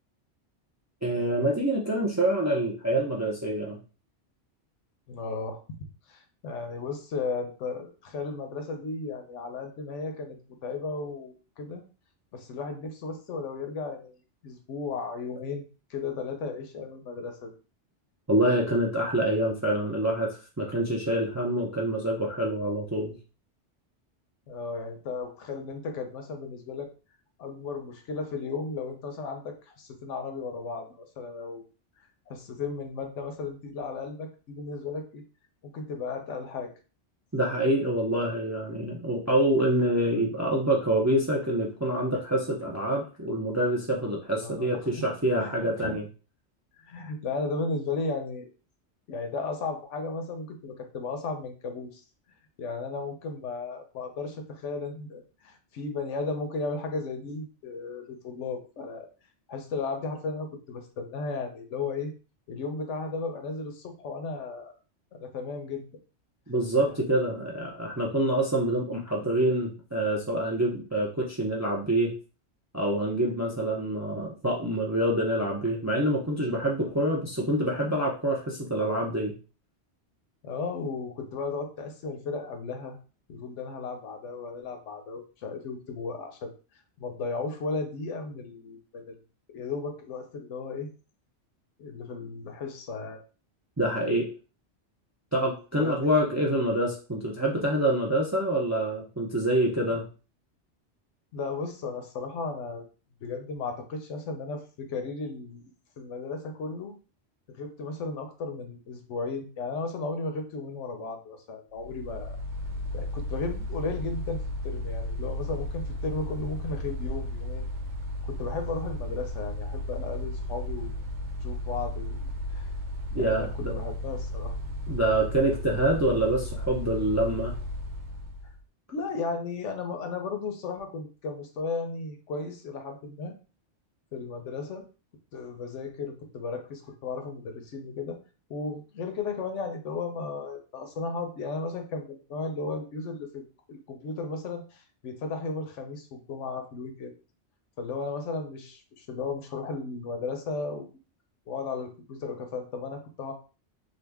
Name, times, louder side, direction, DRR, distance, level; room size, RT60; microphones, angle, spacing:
voice 1, 1.0-3.8 18.3-20.3 20.6-23.1 37.3-46.0 66.5-72.1 72.7-79.3 93.8-94.3 95.3-100.0 123.1-123.7 124.9-127.5, right 1 dB, 25° right, -2 dB, 0.4 m, -26 dB
voice 2, 5.1-5.6 6.1-11.8 12.3-14.1 14.4-17.5 24.5-26.9 27.4-31.6 32.3-35.2 35.7-36.7 44.4-45.1 45.4-46.0 46.8-48.5 49.1-52.0 52.6-59.1 59.5-62.1 62.5-64.7 65.1-65.8 66.8-67.0 76.8-76.9 80.4-83.0 83.3-86.5 87.0-89.2 89.5-90.9 91.8-93.2 95.8-96.0 99.8-100.0 101.3-102.9 103.2-105.6 106.0-107.0 107.5-112.4 112.9-117.7 118.2-121.0 121.4-122.2 122.5-122.7 123.1-124.5 128.9-133.3 134.1-134.8 135.3-138.2 138.5-143.4 143.7-147.1 147.8-150.9 151.5-153.3, left 4 dB, 85° left, 6 dB, 1.0 m, -35 dB
Mechanical fan, 111.8-128.6, left 1 dB, 85° right, 0.9 m, -34 dB
2.8 x 2.6 x 3.4 m, 0.34 s
omnidirectional pair, 1.2 m